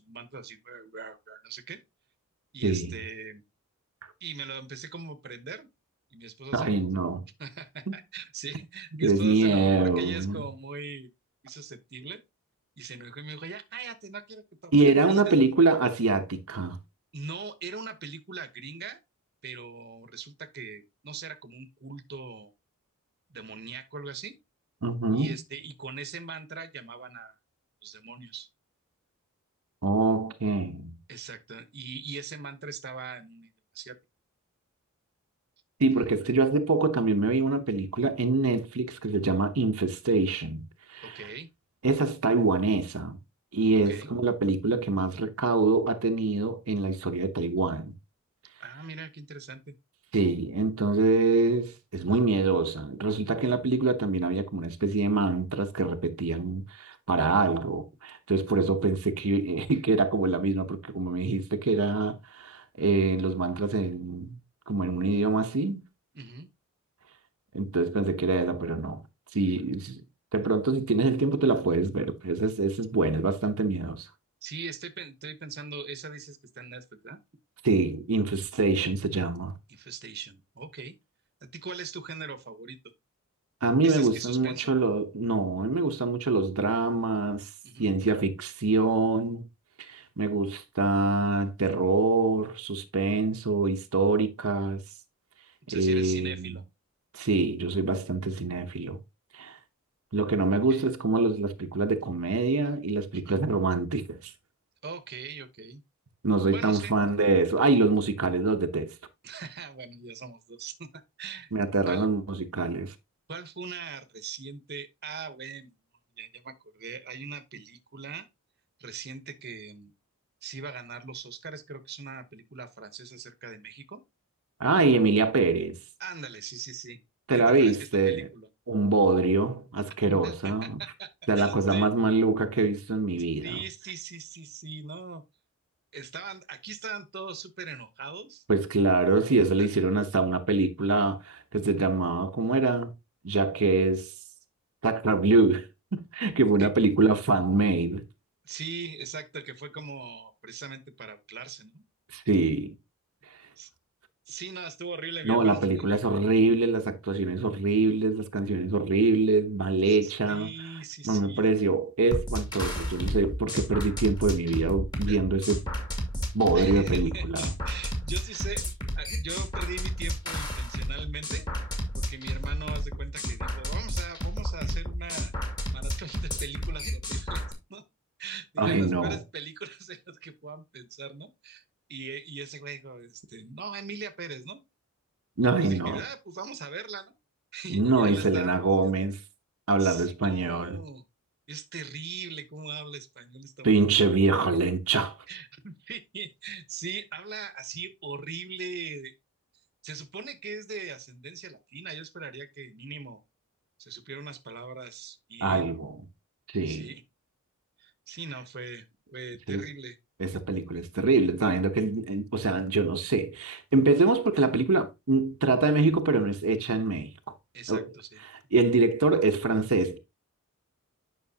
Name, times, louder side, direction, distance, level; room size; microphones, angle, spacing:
voice 1, 0.0-1.8 2.5-3.4 4.2-5.7 6.1-11.1 11.4-12.2 12.8-15.9 17.1-19.0 19.4-22.5 23.3-24.4 25.1-27.3 27.8-28.5 31.1-33.5 33.7-34.0 35.9-36.1 41.0-41.5 43.9-44.1 48.6-49.7 52.0-52.1 66.1-66.5 69.5-69.6 74.4-77.2 79.7-81.0 81.4-82.8 83.8-84.8 87.6-87.9 95.7-96.6 100.5-100.8 103.1-103.4 104.8-105.8 106.5-107.0 109.2-111.5 111.9-112.1 113.3-115.7 116.2-118.3 118.8-119.9 120.4-124.0 126.0-127.0 127.3-127.8 128.1-128.5 130.1-131.9 133.4-135.2 135.9-138.4 139.6-139.7 146.6-146.7 148.4-151.8 153.6-153.7 154.3-155.9 159.9-161.5 165.1-165.2 166.5-171.5 171.9-175.3 175.7-177.4 177.7-177.8 178.2-181.6 181.9-184.6 185.4-187.1 187.5-188.9 189.8-191.0 191.5-194.0 195.3-199.1 199.8-203.2 203.8-205.8 206.7-207.0 207.8-208.8 209.1-210.0 217.5-218.2, right 5 dB, 45° right, 1.0 m, -40 dB
voice 2, 2.6-3.0 6.5-7.2 9.0-10.4 14.7-16.8 24.8-25.4 29.8-30.9 35.8-41.2 41.8-43.2 43.5-47.9 50.1-64.4 64.7-65.8 67.5-69.0 69.3-70.0 70.3-74.1 77.6-79.5 83.6-87.5 87.8-89.4 89.9-94.8 95.7-96.6 97.1-99.0 99.3-99.6 100.1-104.3 106.2-108.9 111.5-112.9 124.6-125.7 127.3-128.3 128.7-130.8 131.3-133.6 138.5-142.9 143.2-144.1 144.8-148.0 152.1-152.7 155.2-160.5 161.0-165.6 166.3-167.5 178.6-179.2 185.4-186.0 187.7-189.2 189.7-190.8 193.6-195.1 205.4-206.0 206.5-206.9 209.5-209.7 210.2-217.1 217.7-217.9 218.5-220.0, right 3 dB, 75° right, 0.9 m, -25 dB
sound 1, 162.1-177.5, equal, 20° left, 2.2 m, -31 dB
9.4 x 5.9 x 2.8 m
head